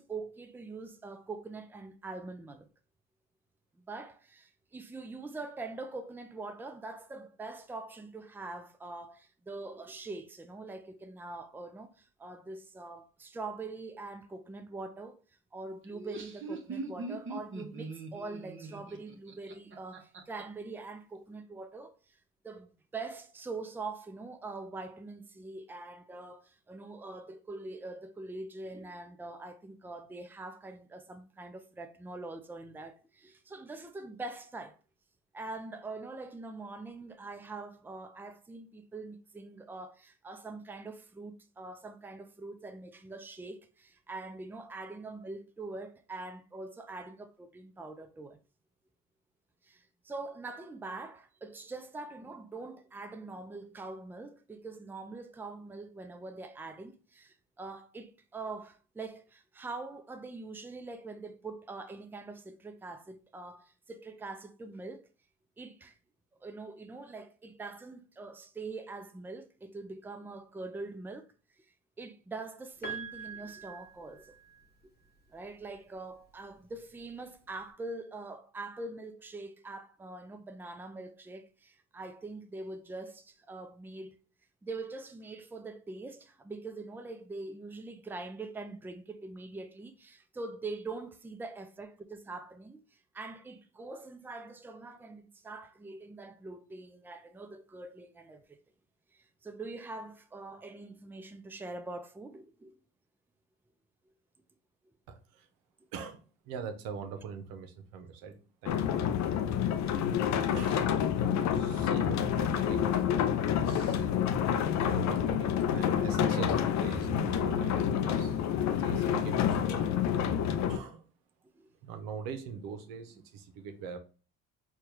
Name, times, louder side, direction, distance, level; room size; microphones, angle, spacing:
voice 1, 0.0-2.7 3.8-15.2 15.5-34.8 35.3-48.4 49.6-65.1 65.6-66.0 66.4-71.3 71.6-71.7 72.0-74.3 75.3-84.1 84.6-98.6 99.1-102.7 107.0-107.1 109.4-109.5 121.5-121.7, right 3 dB, 5° right, 0.5 m, -43 dB
Laughter, 15.8-20.4, right 3 dB, 35° right, 0.9 m, -41 dB
Piano, 72.8-74.8 76.1-76.2, right 5 dB, 30° left, 1.0 m, -43 dB
voice 2, 106.5-109.1 110.5-111.0 111.4-112.8 113.7-114.1 114.5-116.5 116.8-118.4 118.7-119.9 120.7-121.0 121.8-124.0, right 6 dB, 80° right, 0.8 m, -42 dB
sound 1, 108.7-120.8, left 9 dB, 55° left, 0.5 m, -28 dB
4.3 x 2.3 x 3.1 m
supercardioid pair, 80°, 33 cm